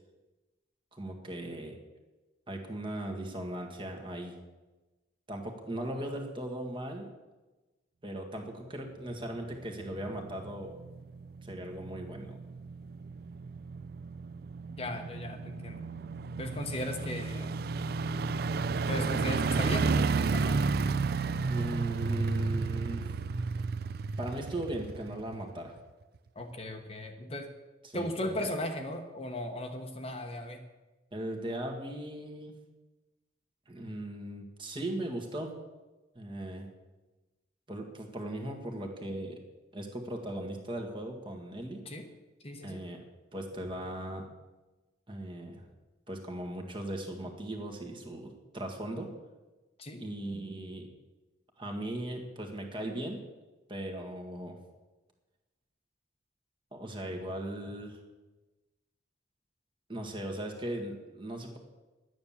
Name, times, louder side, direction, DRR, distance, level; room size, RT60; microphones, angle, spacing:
voice 1, 0.9-1.7 2.5-4.3 5.3-7.1 8.0-10.7 11.4-12.4 21.5-23.1 24.2-25.7 27.8-28.1 28.4-28.5 31.1-32.5 33.7-35.5 36.2-36.7 37.7-39.4 39.7-41.8 42.6-43.0 43.3-44.3 45.1-45.7 46.1-49.1 50.0-50.9 51.6-53.2 53.7-54.6 56.7-58.0 59.9-61.6, right 1 dB, 25° right, 1 dB, 1.8 m, -38 dB
sound 1, 9.2-25.8 26.2-26.3, right 4 dB, 55° right, 0.4 m, -33 dB
voice 2, 14.8-15.8 16.4-17.5 18.9-20.6 26.3-27.5 27.9-30.6 41.8-42.1 42.4-42.8 49.8-50.0, left 1 dB, 30° left, 4 dB, 1.1 m, -37 dB
11.0 x 9.4 x 7.3 m, 1.2 s
head